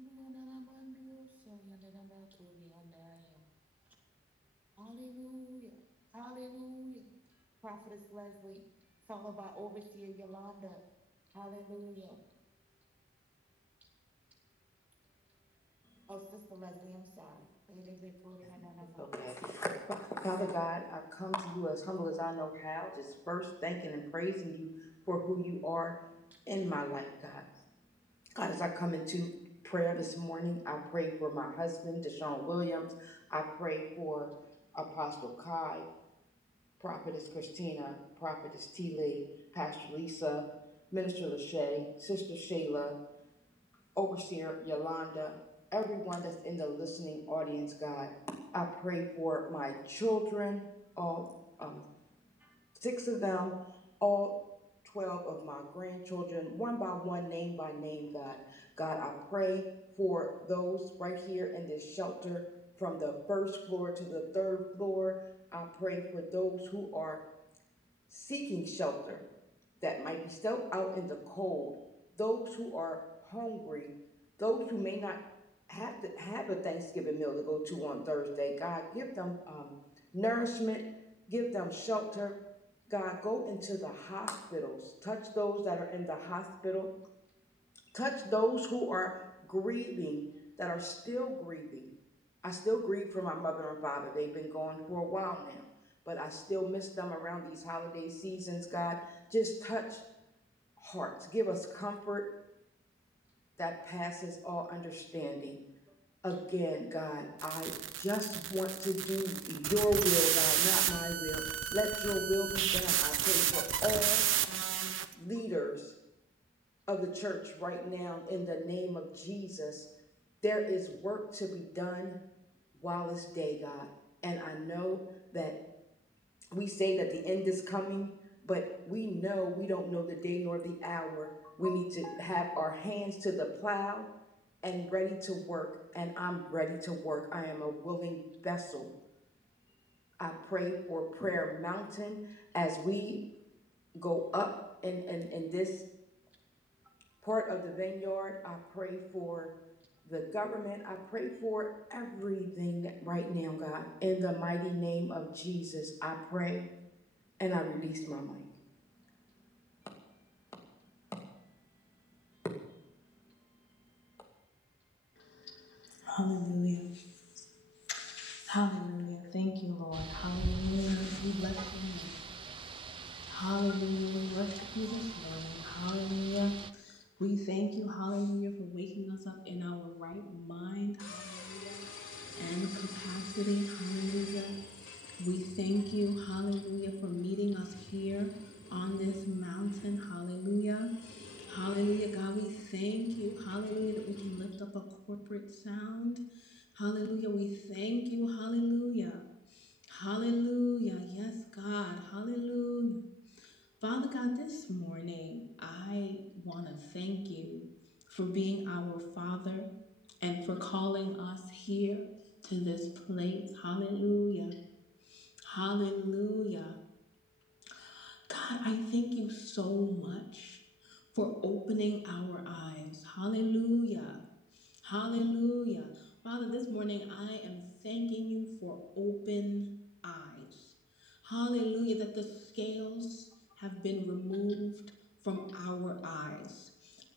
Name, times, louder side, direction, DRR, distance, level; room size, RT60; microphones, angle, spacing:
voice 1, 0.0-3.4 4.8-5.9 6.1-8.7 9.1-10.8 11.3-12.2 16.1-19.1 26.3-26.4 52.4-52.6 105.9-106.0 106.3-106.4 115.4-115.5 122.5-122.6 146.8-147.1 159.8-159.9 161.7-161.9 162.3-162.5 163.1-164.1 174.9-175.0 186.3-186.4 191.5-191.6 235.4-235.5, equal, 10° right, 0 dB, 2.5 m, -51 dB
voice 2, 19.0-24.7 25.1-25.9 26.5-27.4 28.4-29.3 29.6-34.3 34.7-35.8 36.8-39.2 39.5-40.5 40.9-43.0 44.0-45.4 45.7-50.7 51.0-51.3 51.6-51.8 52.8-53.5 54.0-54.3 54.9-59.6 60.0-62.4 62.8-65.1 65.5-67.2 68.1-69.2 69.8-71.7 72.2-73.9 74.4-75.2 75.7-79.7 80.1-80.8 81.3-82.3 82.9-86.9 87.9-89.1 89.5-90.2 90.6-91.9 92.4-95.7 96.1-100.0 100.8-102.2 103.6-105.6 106.2-111.4 111.7-114.2 115.1-115.9 116.9-119.8 120.4-122.2 122.7-123.9 124.2-125.0 125.3-125.5 126.5-128.1 128.4-134.0 134.6-138.9 140.2-143.2 143.9-144.5 144.8-145.8 147.2-149.5 150.0-156.6 157.4-158.4, equal, 15° left, 2 dB, 2.5 m, -36 dB
sound 1, 107.4-115.1, right 11 dB, 85° right, 1.1 m, -31 dB
voice 3, 165.2-172.3 172.8-172.9 173.2-188.3 188.7-203.0 203.4-207.7 208.1-209.7 210.2-212.1 212.4-214.6 215.1-216.8 217.7-224.2 224.6-229.7 230.0-230.7 231.0-233.3 233.6-234.7 235.2-237.1, left 1 dB, 60° left, 3 dB, 2.4 m, -36 dB
Rain, 169.9-176.7, right 3 dB, 25° right, 0.7 m, -43 dB
sound 2, 181.0-194.5, left 4 dB, 85° left, 3.6 m, -49 dB
18.0 x 11.0 x 6.9 m, 0.88 s
head